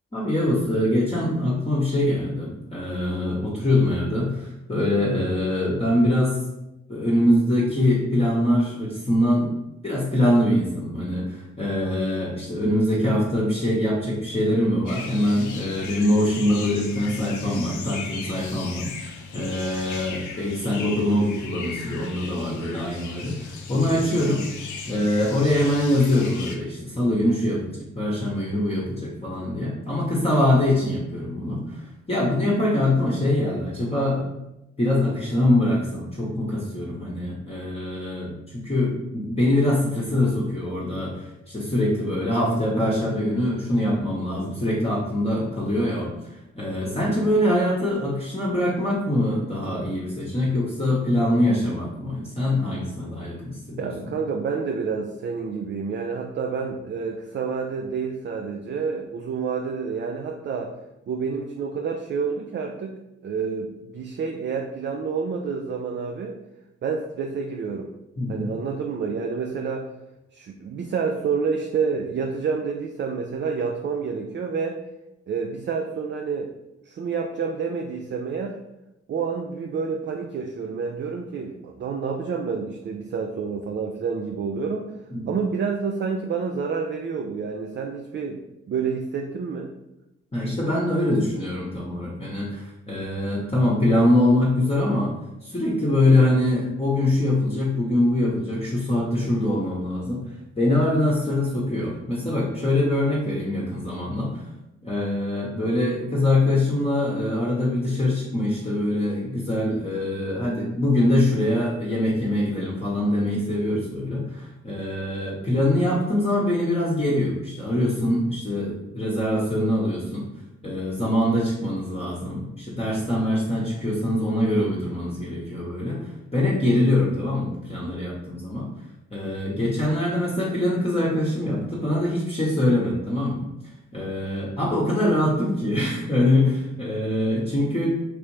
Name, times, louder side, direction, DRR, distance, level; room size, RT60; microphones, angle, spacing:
voice 1, 0.1-6.4 6.9-9.5 9.8-24.4 24.9-34.2 34.8-46.1 46.5-54.1 68.2-68.5 85.1-85.3 90.3-95.1 95.4-100.2 100.6-104.4 104.8-120.3 120.6-128.7 129.1-133.5 133.9-137.9, left 1 dB, 20° left, -6 dB, 0.9 m, -23 dB
Morning Birds, 14.9-26.6, left 5 dB, 75° left, 0.5 m, -37 dB
voice 2, 53.8-60.7 61.1-62.9 63.2-66.4 66.8-67.9 68.3-69.9 70.3-74.8 75.3-76.5 76.8-78.6 79.1-84.9 85.3-88.4 88.7-89.7, right 5 dB, 40° right, 3 dB, 0.4 m, -28 dB
3.3 x 2.5 x 3.1 m, 0.93 s
supercardioid pair, 45°, 30 cm